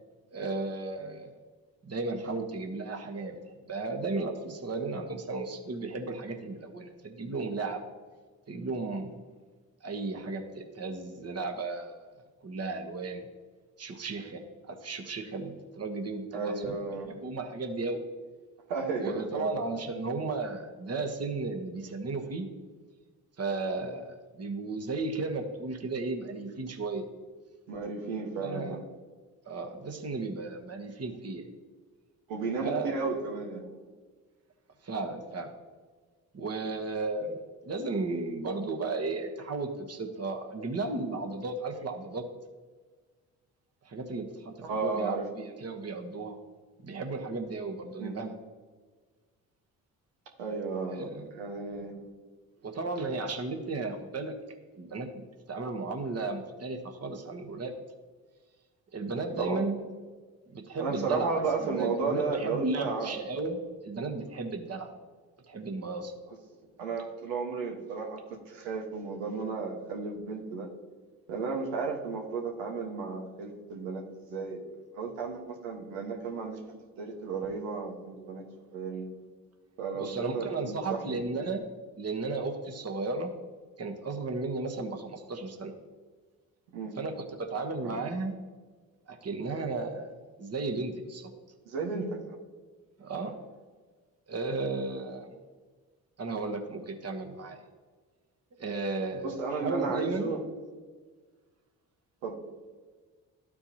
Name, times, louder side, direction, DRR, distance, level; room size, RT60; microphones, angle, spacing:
voice 1, 0.3-1.3 1.8-3.4 3.7-7.8 8.5-9.2 9.8-12.1 12.4-13.2 13.8-14.4 14.7-16.8 17.0-18.0 19.0-22.5 23.4-27.1 28.4-28.8 29.5-31.4 32.6-33.0 34.8-35.5 36.3-42.2 43.8-44.5 44.8-46.4 46.8-48.3 50.9-51.3 52.6-54.3 54.7-57.7 58.9-59.8 60.5-63.6 63.8-64.9 65.5-66.1 80.0-81.6 82.0-83.3 83.8-85.7 86.9-88.4 89.1-91.3 93.0-93.4 94.3-95.3 96.2-97.6 98.6-100.3, right 3 dB, 35° right, 5 dB, 1.2 m, -34 dB
voice 2, 16.3-17.1 18.7-19.5 27.7-28.8 32.3-33.8 44.6-45.3 48.0-48.2 50.4-52.0 59.4-59.7 60.8-63.3 66.5-70.7 71.3-74.0 74.3-74.6 74.9-78.4 78.7-79.1 79.8-81.3 86.7-86.9 87.8-87.9 91.6-92.2 99.2-100.4 102.2-102.4, right 4 dB, 85° right, 1 dB, 1.4 m, -33 dB
12.5 x 4.5 x 2.9 m, 1.5 s
hypercardioid pair, 50°, 42 cm